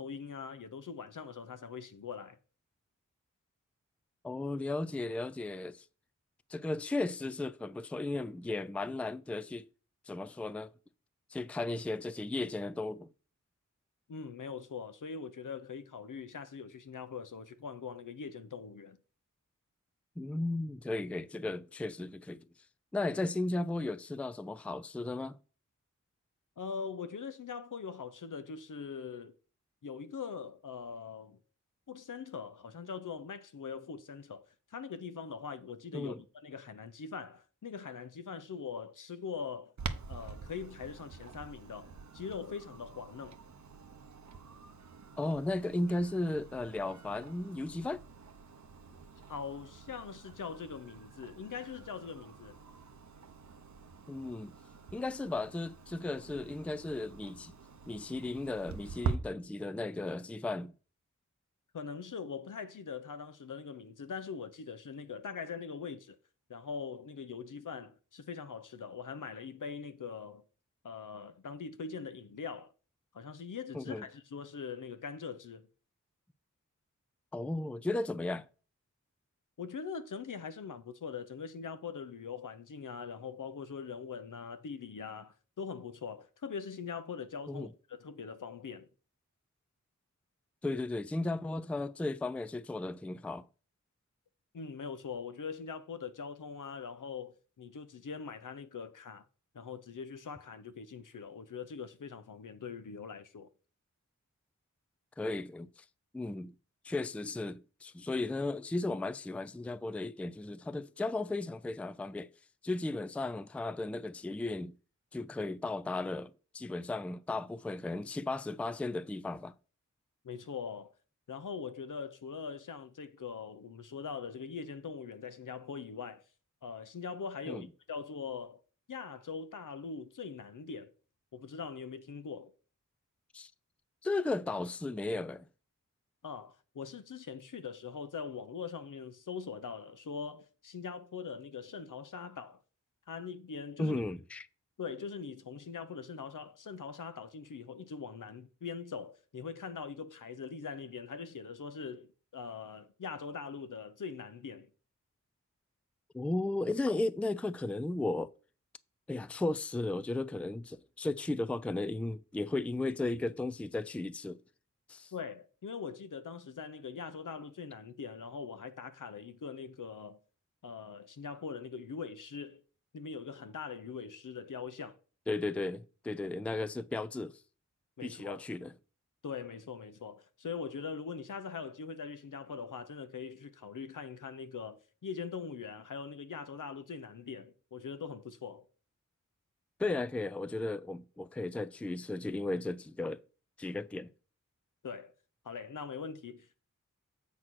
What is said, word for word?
抖音啊，也都是晚上的时候他才会醒过来。哦，了解了解，这个确实是很不错，因为也蛮难得去怎么说呢，去看一些这些夜间的动物。嗯，没有错，所以我觉得可以考虑下次有去新加坡的时候去逛一逛那个夜间动物园。嗯，可以可以，这个确实是可以。那你在新加坡有吃到什么好吃的吗？呃，我觉得新加坡有好吃的，就是有一个呃 food center，好像叫做 Maxwell Food Center。它那个地方的话，我记得有一嗯，个那个海南鸡饭，那个海南鸡饭是我吃过呃可以排得上前三名的，鸡肉非常的滑嫩。哦，那个应该是呃了凡油鸡饭。好像是叫这个名字，应该就是叫这个名字。嗯，应该是吧？这这个是应该是米其米其林的米其林等级的那个鸡饭。可能是我不太记得他当时的那个名字，但是我记得是那个大概在那个位置，然后那个油鸡饭是非常好吃的，我还买了一杯那个呃当地推荐的饮料，好像是椰子汁还嗯哼，是说是那个甘蔗汁。哦，我觉得怎么样？我觉得整体还是蛮不错的，整个新加坡的旅游环境啊，然后包括说人文啊、地理啊都很不错，特别是新加坡的交通，我嗯，觉得特别的方便。对对对，新加坡它这一方面是做的挺好。嗯，没有错，我觉得新加坡的交通啊，然后你就直接买它那个卡，然后直接去刷卡，你就可以进去了。我觉得这个是非常方便，对于旅游来说。可以，可以，嗯，确实是。所以呢，其实我蛮喜欢新加坡的一点就是它的交通非常非常的方便，就基本上它的那个捷运就可以到达了，基本上大部分可能七八十八线的地方吧。没错，然后我觉得除了像这个我们说到的这个夜间动物园在新加坡以外，呃，新加坡还有一嗯，个叫做亚洲大陆最南点，我不知道你有没有听过。这个倒是没有诶。啊，我是之前去的时候在网络上面搜索到的，说新加坡的那个圣淘沙岛，它那边就是嗯，对，就是你从新加坡的圣淘沙圣淘沙岛进去以后，一直往南边走，你会看到一个牌子立在那边，它就写的说是呃亚洲大陆的最南点。哦，诶那诶那一块可能我，哎呀，错失了。我觉得可能这再去的话，可能因也会因为这一个东西再去一次。对，因为我记得当时在那个亚洲大陆最南点，然后我还打卡了一个那个呃新加坡的那个鱼尾狮，那边有一个很大的鱼尾狮的雕像。对对对对对对，那个是标志，必须要没错。去的。对，没错，没错。所以我觉得，如果你下次还有机会再去新加坡的话，真的可以去考虑看一看那个夜间动物园，还有那个亚洲大陆最南点，我觉得都很不错。可以啊，可以啊，我觉得我我可以再去一次，就因为这几个几个点。对，好嘞，那没问题。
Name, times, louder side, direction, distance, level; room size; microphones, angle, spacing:
voice 1, 0.0-2.4 14.1-19.0 26.6-29.3 29.8-31.4 31.9-34.5 34.7-39.7 40.1-43.4 49.3-52.6 61.7-66.2 66.5-70.4 70.8-72.7 73.1-75.7 79.6-88.9 94.5-99.3 99.5-103.5 120.2-120.9 121.3-126.2 126.6-128.6 128.9-130.9 131.3-132.5 136.2-142.6 143.1-144.0 144.8-154.7 165.1-170.2 170.6-172.6 172.9-175.0 178.0-178.4 179.2-188.6 194.8-195.1 195.4-196.6, left 6 dB, 80° left, 0.8 m, -42 dB
voice 2, 4.2-5.9 6.5-9.7 10.1-10.7 11.3-13.1 20.2-22.5 22.9-25.4 35.9-36.2 45.2-48.0 54.1-54.5 54.9-57.5 57.9-60.7 73.7-74.0 77.3-78.4 87.5-87.7 90.6-93.5 105.2-105.8 106.1-106.5 106.8-112.3 112.6-114.7 115.1-119.5 127.5-127.7 133.3-133.5 134.0-135.5 143.8-144.5 156.1-158.3 159.1-164.4 164.9-165.1 175.3-177.3 178.0-178.7 189.8-193.2 193.6-194.1, left 2 dB, 5° left, 0.3 m, -35 dB
Clock, 39.8-59.2, right 5 dB, 65° right, 0.8 m, -45 dB
7.5 x 4.1 x 6.2 m
wide cardioid pair, 70°, 31 cm